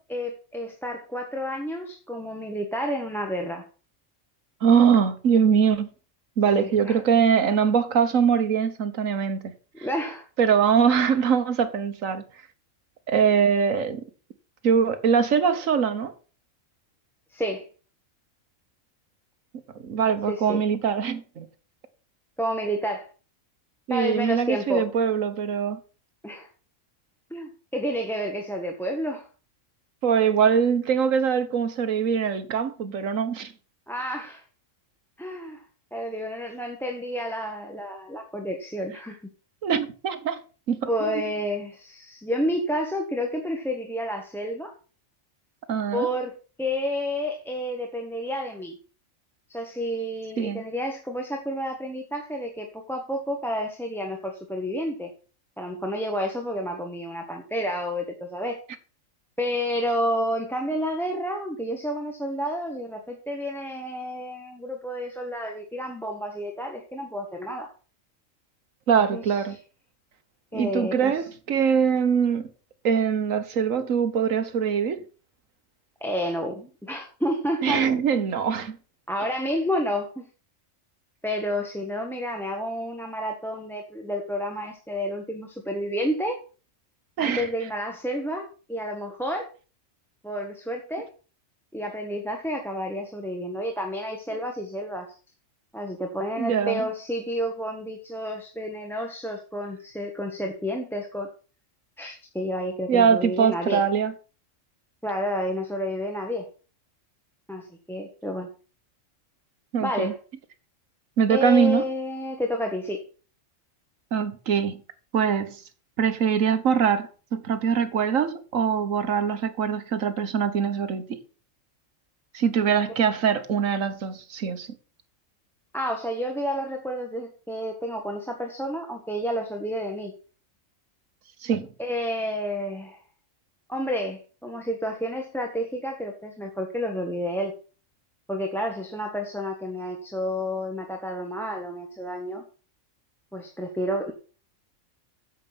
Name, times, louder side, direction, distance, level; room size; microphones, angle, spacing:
voice 1, 0.0-3.6 6.5-7.0 9.8-10.2 17.3-17.6 20.3-20.6 22.4-23.1 23.9-24.9 26.2-26.5 27.3-29.3 33.9-34.4 35.2-35.6 35.9-39.2 40.8-44.7 45.9-46.3 46.6-48.7 49.5-55.1 55.6-58.6 59.4-67.7 69.1-69.4 70.5-71.2 76.0-77.8 79.1-80.3 81.2-86.4 87.2-89.5 90.2-91.1 91.7-95.1 95.7-101.3 102.0-103.8 105.0-106.5 107.5-108.5 109.8-110.2 111.3-113.0 125.7-130.1 131.8-133.0 133.7-137.5 138.3-142.4 143.3-144.1, equal, ahead, 1.4 m, -30 dB
voice 2, 4.6-5.9 6.4-9.5 10.4-12.2 13.1-14.0 14.6-16.1 19.8-21.5 23.9-25.8 30.0-33.5 39.6-40.4 40.7-41.3 45.7-46.1 50.4-50.6 68.9-69.6 70.5-72.5 72.8-75.0 77.6-78.8 87.2-87.5 96.4-96.9 102.9-104.1 109.7-110.1 111.2-111.8 114.1-114.8 115.1-115.6 116.0-121.2 122.3-124.7 131.4-131.7, right 7 dB, 85° right, 1.6 m, -23 dB
8.8 x 7.6 x 6.0 m
omnidirectional pair, 1.3 m